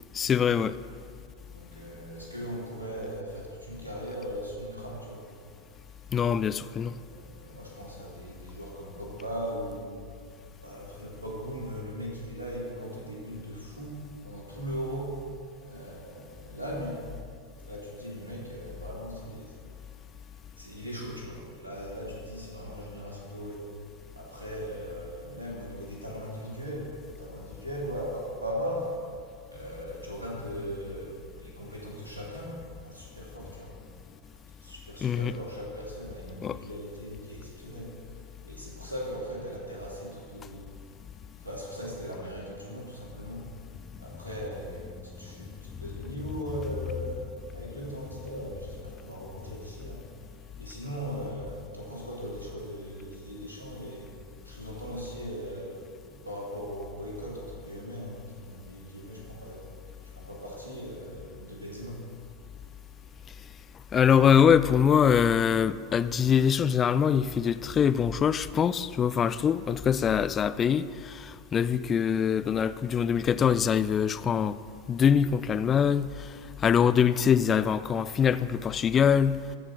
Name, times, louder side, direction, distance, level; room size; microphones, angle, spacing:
voice 1, 0.1-0.8 6.1-6.9 35.0-35.3 36.4-36.6 63.9-74.6 74.9-76.1 76.6-79.4, left 7 dB, 25° left, 0.3 m, -23 dB
voice 2, 1.5-5.3 6.2-6.4 6.7-10.1 10.6-15.2 15.6-17.1 17.7-19.6 20.6-23.6 24.2-26.9 27.2-28.9 29.5-31.1 31.4-33.7 34.6-38.2 38.4-40.7 41.4-43.5 44.0-50.0 50.6-54.1 54.4-59.7 60.0-62.0, equal, 85° right, 2.7 m, -39 dB
14.0 x 5.0 x 6.0 m
figure-of-eight pair, 90°, 0 cm